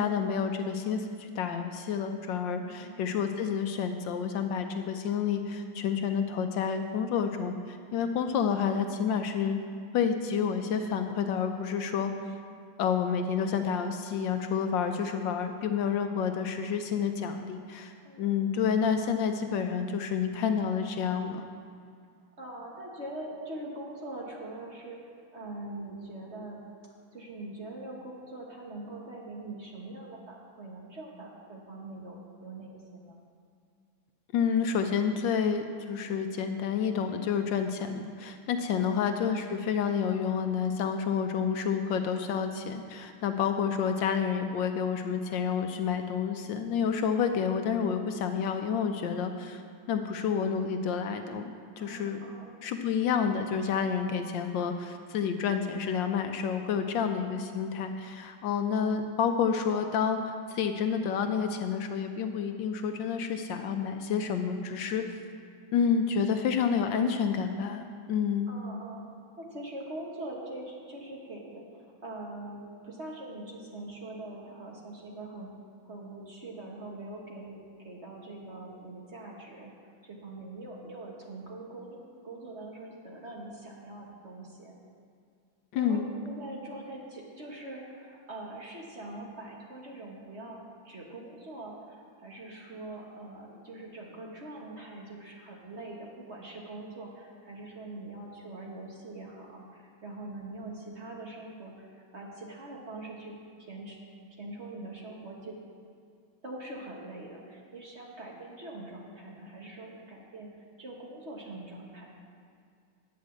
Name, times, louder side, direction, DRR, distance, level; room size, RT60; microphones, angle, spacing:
voice 1, 0.0-9.6 9.9-12.1 12.8-21.5 34.3-49.6 49.9-52.2 52.6-65.1 65.7-68.5 85.7-86.1, left 7 dB, 75° left, 7 dB, 1.3 m, -29 dB
voice 2, 2.6-3.0 18.0-18.4 22.4-25.0 25.3-26.6 27.1-33.2 38.7-39.0 51.8-52.4 68.5-69.0 69.4-75.5 75.8-79.7 80.0-84.8 85.7-90.6 90.8-104.0 104.3-105.5 106.4-110.5 110.8-112.1, right 2 dB, 40° right, -2 dB, 1.4 m, -43 dB
9.3 x 6.4 x 8.3 m, 2.2 s
omnidirectional pair, 2.2 m